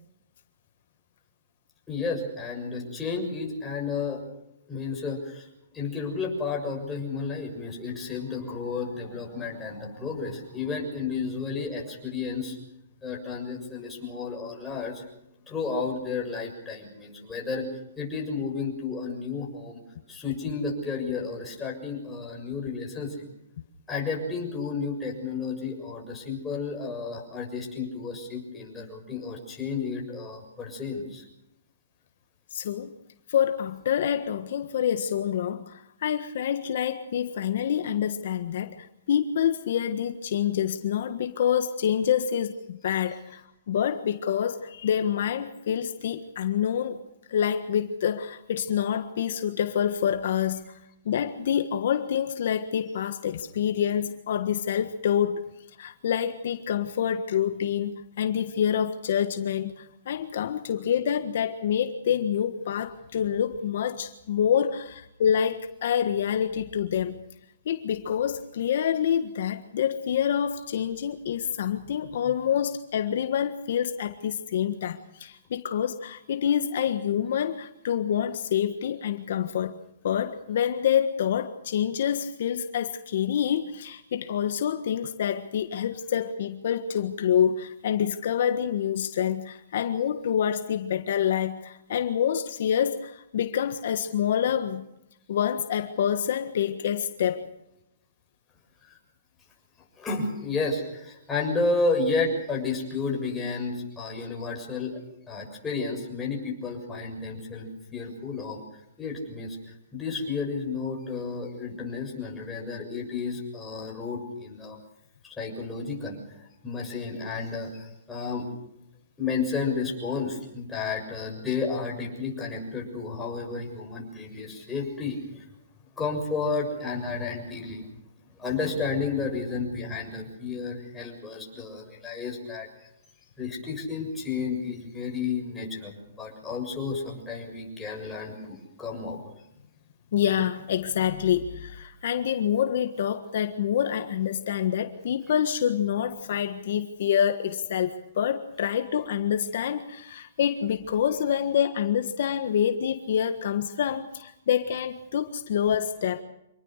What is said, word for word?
Yes, and the change is and uh, means uh, incredible part of the human life. Means it shapes the growth, development, and the progress. Even individually experience uh, transaction small or large throughout their lifetime. Means whether it is moving to a new home, switching the career, or starting a new relationship. Adapting to new technology or the simple uh, adjusting to a shift in the routine or change it uh, presents. So, for after a talking for a so long, I felt like we finally understand that people fear the changes not because changes is bad, but because their mind feels the unknown like with uh, it's not be suitable for us. That the all things like the past experience or the self doubt like the comfort routine and the fear of judgment and come together that make the new path to look much more like a reality to them. It becomes clearly that their fear of changing is something almost everyone feels at the same time because it is a human to want safety and comfort. But when their thought changes feels as scary, it also thinks that it helps the people to grow and discover the new strength and move towards the better life. And most fears becomes a smaller once a person take a step. Yes, and uh, yet a dispute begins a universal uh, experience. Many people find themselves fearful of it. Means this fear is not uh, international, rather it is uh, root in the psychological machine and uh, um, mention response that uh, they are deeply connected to however human previous safety comfort and identity. Understanding the reason behind the fear help us to realize that restriction change is very natural, but also sometimes we can learn to come out. Yeah, exactly. And the more we talk, that more I understand that people should not fight the fear itself, but try to understand it because when they understand where the fear comes from, they can take slower step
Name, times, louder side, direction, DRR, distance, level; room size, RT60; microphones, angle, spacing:
voice 1, 1.9-4.2 4.7-5.5 5.7-12.6 13.0-15.0 15.5-17.7 18.0-19.8 20.1-23.1 23.9-31.2 72.2-72.3 98.8-99.0 100.0-105.0 105.3-108.6 109.0-109.6 109.9-114.8 115.2-118.4 119.2-125.4 126.0-127.9 128.4-132.7 133.4-139.2, left 4 dB, 10° left, -1 dB, 6.9 m, -32 dB
voice 2, 32.5-32.9 33.3-47.0 47.3-50.7 51.0-55.4 55.8-67.2 67.6-94.8 95.3-97.5 140.1-156.2, left 9 dB, 60° left, 8 dB, 1.5 m, -27 dB
27.0 x 20.5 x 6.7 m, 0.82 s
hypercardioid pair, 160°, 0 cm